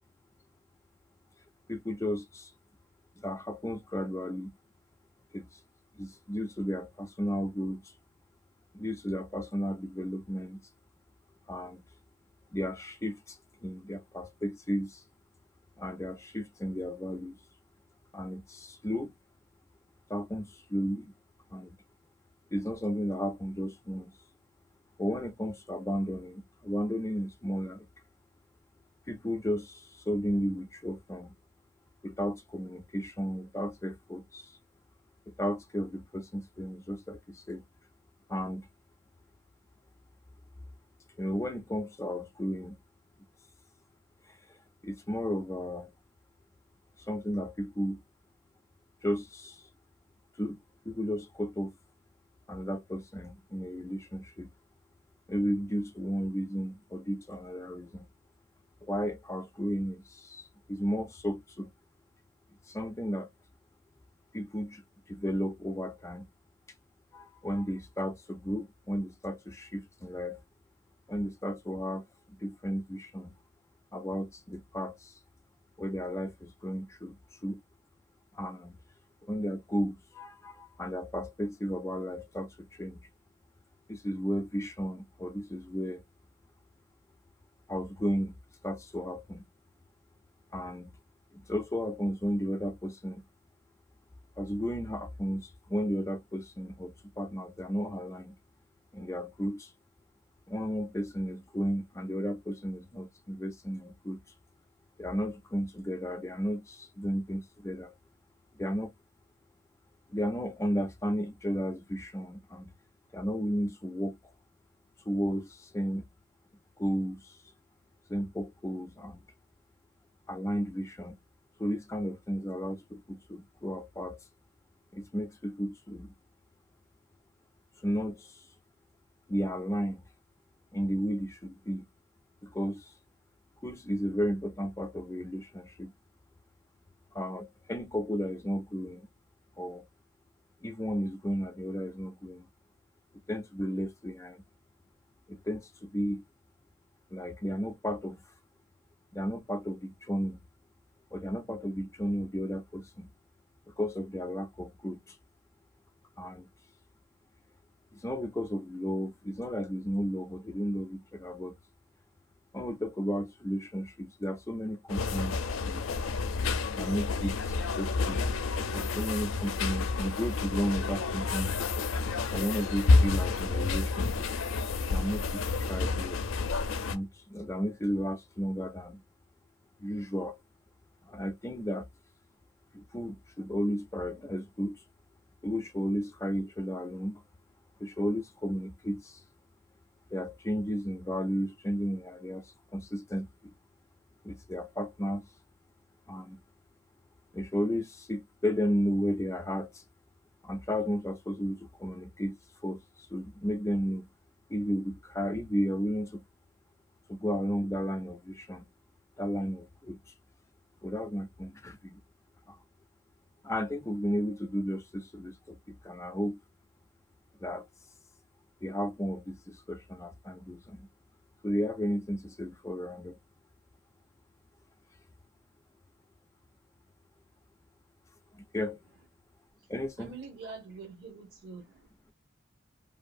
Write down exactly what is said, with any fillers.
People just that happens gradually. It's, it's due to their personal growth, due to their personal development, and their shift in their perspectives and their shift in their values. And it's slow, it happens slowly, and it's not something that happens just once. But when it comes to abandoning, abandoning is more like people just suddenly withdraw from without communication, without efforts, without care of the person's feelings, just like you said. And you know, when it comes to outgrowing, it's, it's more of a something that people just do. People just cut off another person in a relationship, maybe due to one reason or due to another reason. Why outgrowing is is more subtle. It's something that people j- develop over time when they start to grow, when they start to shift in life, when they start to have different vision about the paths where their life is going through to, and when their goals and their perspective about life start to change. This is where vision or this is where outgoing starts to happen. And it also happens when the other person outgoing happens when the other person or two partners they are not aligned in their growth. One one person is growing and the other person is not investing in growth. They are not growing together, they are not doing things together, they are not they are not understanding each other's vision, and they are not willing to work towards same goals, same purpose and aligned vision. So these kind of things allows people to grow apart. It makes people to to not be aligned in the way they should be, because growth is a very important part of a relationship. Uh, any couple that is not growing, or if one is growing and the other is not growing, they tend to be left behind. It tends to be like they are not part of they are not part of the journey, or they are not part of the journey of the other person because of their lack of growth. And it's not because of love, it's not like there's no love or they don't love each other, but when we talk about relationships, there are so many components that make it successful. There are so many components, and growth is one of that components. I want to be feel like in a relationship that makes it thrive well, and that makes it last longer than usual. I think that people should always prioritize growth. People should always carry each other along. They should always communicate their changes in values, changing in ideas consistently with their partners, and they should always seek let them know where they are at, and try as much as possible to communicate first to make them know if they will carry if they are willing to, to go along that line of vision, that line of growth. So that's my point of view. I think we've been able to do justice to this topic, and I hope that we have more of this discussion as time goes on. So do you have anything to say before we round up? Yeah. I'm Anything? really glad we were able to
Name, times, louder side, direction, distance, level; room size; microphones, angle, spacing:
voice 1, 1.7-2.5 3.2-4.5 5.3-5.6 6.0-7.9 8.7-10.6 11.5-11.8 12.5-15.0 15.8-17.4 18.1-19.1 20.1-21.1 21.5-21.8 22.5-24.1 25.0-27.9 29.1-31.3 32.0-34.6 35.3-37.6 38.3-38.7 41.2-42.8 44.2-44.6 44.8-45.9 47.0-48.0 49.0-49.7 50.3-50.6 50.8-51.7 52.5-54.5 55.3-58.1 58.8-61.7 62.7-63.3 64.3-66.3 67.1-70.4 71.1-73.3 73.9-75.2 75.8-77.6 78.3-78.8 79.2-83.0 83.9-86.0 87.7-88.4 88.6-89.4 90.5-90.9 91.3-93.2 94.4-98.4 98.9-99.7 100.5-104.2 105.0-107.9 108.5-108.9 110.1-112.7 113.1-114.3 115.1-116.0 116.8-117.4 118.1-119.2 120.3-121.2 121.6-124.2 124.9-126.1 127.8-128.5 129.3-130.0 130.7-131.8 132.4-133.0 133.6-135.9 137.1-139.1 139.6-139.9 140.6-142.5 143.1-144.4 145.3-146.2 147.1-148.2 149.1-150.4 151.1-153.1 153.7-155.2 156.2-156.5 157.9-161.6 162.5-165.9 166.7-168.2 168.7-171.6 172.3-174.3 174.9-176.2 176.9-179.0 179.8-180.4 181.0-181.9 182.7-184.8 185.4-187.2 187.8-189.2 190.1-193.5 194.2-195.2 196.1-196.4 197.3-199.8 200.4-204.1 204.5-206.2 207.1-208.7 209.2-210.1 210.8-212.0 212.5-212.6 213.4-216.4 217.4-217.7 218.6-220.9 221.4-223.2 228.3-228.8 229.7-230.1, equal, 15° left, 0.4 m, -34 dB
sound 1, 164.9-177.0, left 3 dB, 85° left, 0.4 m, -29 dB
voice 2, 230.0-231.9, right 4 dB, 50° right, 0.9 m, -45 dB
2.6 x 2.4 x 2.5 m
head